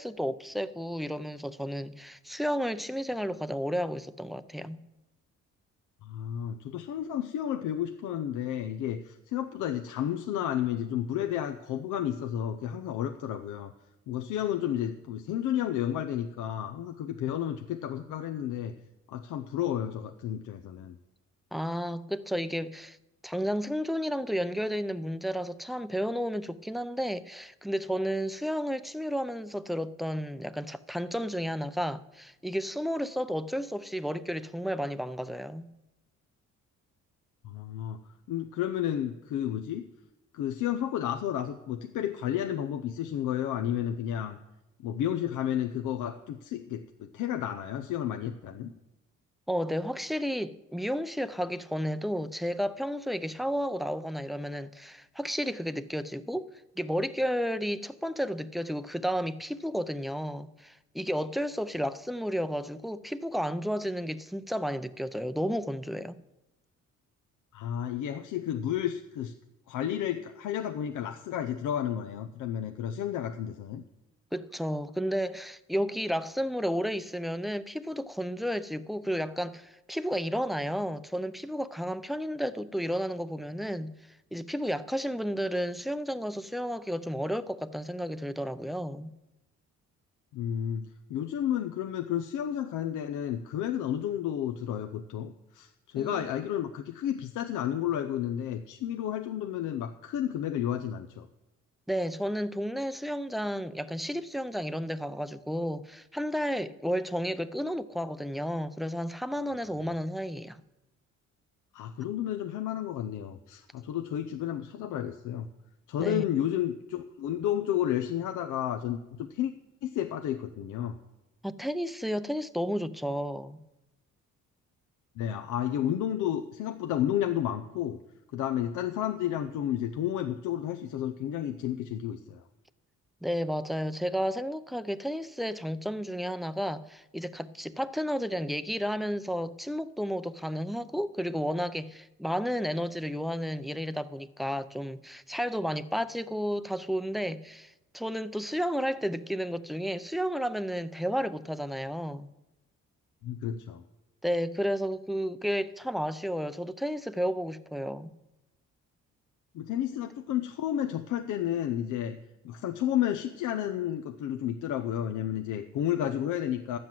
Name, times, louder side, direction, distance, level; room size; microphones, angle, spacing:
voice 1, 0.0-4.8 21.5-23.0 23.2-35.7 49.5-56.5 56.8-66.2 74.3-84.0 84.3-89.1 96.0-96.2 101.9-110.6 116.0-116.2 121.4-123.6 133.2-152.3 154.2-158.1, equal, ahead, 0.5 m, -32 dB
voice 2, 6.0-13.7 14.1-18.7 19.1-21.0 37.4-38.0 38.3-39.8 40.3-44.4 44.8-48.7 67.5-69.3 69.7-73.8 90.3-101.3 111.7-115.5 115.9-119.5 119.8-121.0 125.2-128.0 128.3-132.4 153.2-153.8 159.5-162.2 162.4-166.8, left 10 dB, 80° left, 0.7 m, -31 dB
12.0 x 7.8 x 7.4 m
cardioid pair, 90°, 30 cm